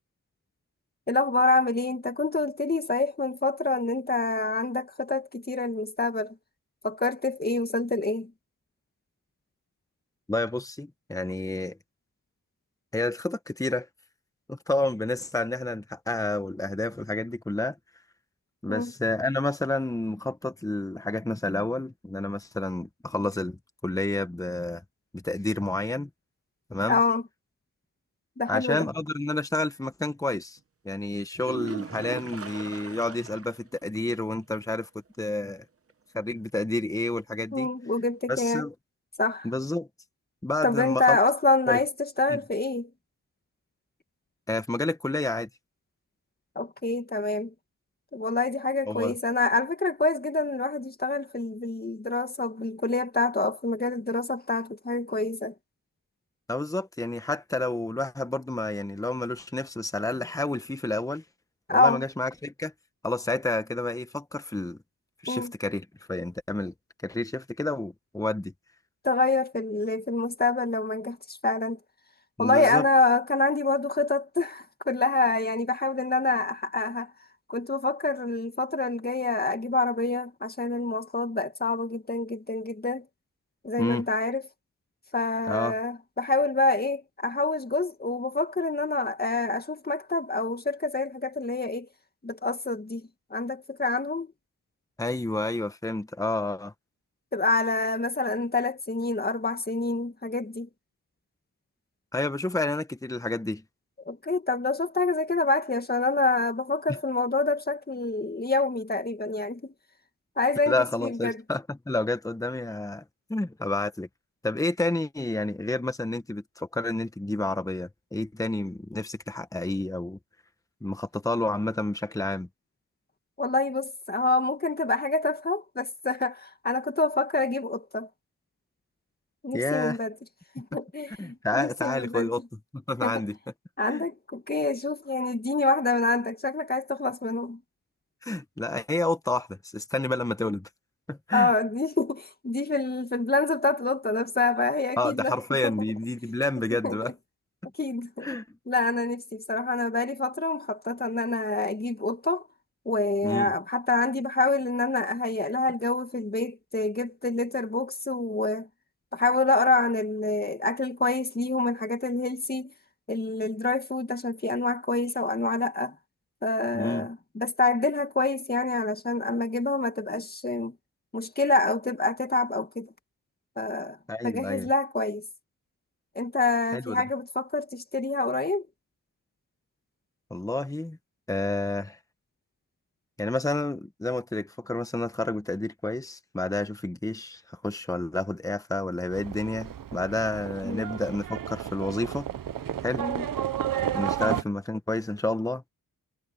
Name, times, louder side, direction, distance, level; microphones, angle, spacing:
voice 1, 1.1-6.3 6.8-8.3 18.7-18.9 26.9-27.2 28.4-28.9 37.5-38.7 39.2-39.5 40.6-42.9 46.6-47.5 48.1-55.5 61.7-62.0 65.3-65.5 69.0-71.8 72.4-77.1 77.5-83.1 83.6-84.4 85.1-91.9 92.2-93.0 93.3-94.3 97.3-100.7 104.1-109.7 110.4-111.4 123.4-128.1 129.4-130.1 130.6-132.3 133.0-133.2 133.8-137.6 141.3-145.4 145.6-145.7 146.8-147.0 147.8-148.3 148.7-152.4 152.9-158.7 159.1-162.7 163.1-166.0 166.4-170.7 171.1-172.9 173.6-174.0 174.2-175.2 176.2-178.6 190.6-190.9 193.0-193.3 194.2-194.4, left 3 dB, 25° left, 2.0 m, -26 dB
voice 2, 10.3-11.8 12.9-13.9 14.5-17.8 18.6-24.8 25.1-26.1 26.7-27.0 28.5-30.6 30.8-34.9 35.2-35.6 36.1-37.7 38.3-38.7 39.4-39.9 40.4-41.2 41.7-41.8 42.3-42.4 44.5-45.5 48.9-49.1 56.5-61.2 61.7-62.7 63.0-64.8 65.2-66.7 67.0-68.5 72.4-72.9 83.8-84.0 85.5-85.7 95.0-96.7 102.1-103.6 110.7-113.0 113.3-114.1 114.4-120.2 120.8-122.5 129.5-130.0 131.2-132.4 132.7-133.4 133.9-134.0 138.2-140.7 141.1-141.5 145.0-147.1 147.6-147.7 148.2-148.4 153.2-153.5 166.7-167.0 174.1-174.7 176.7-176.9 180.3-181.0 181.3-182.0 183.2-192.3 192.8-193.0 193.9-195.6, left 2 dB, 10° left, 1.1 m, -30 dB
sound 1, 31.4-33.6 34.0-34.1 34.5-34.6 38.4-38.5, right 6 dB, 40° right, 1.0 m, -38 dB
Livestock farm animals working animals, 189.1-194.4, right 10 dB, 70° right, 0.7 m, -32 dB
wide cardioid pair, 120°, 34 cm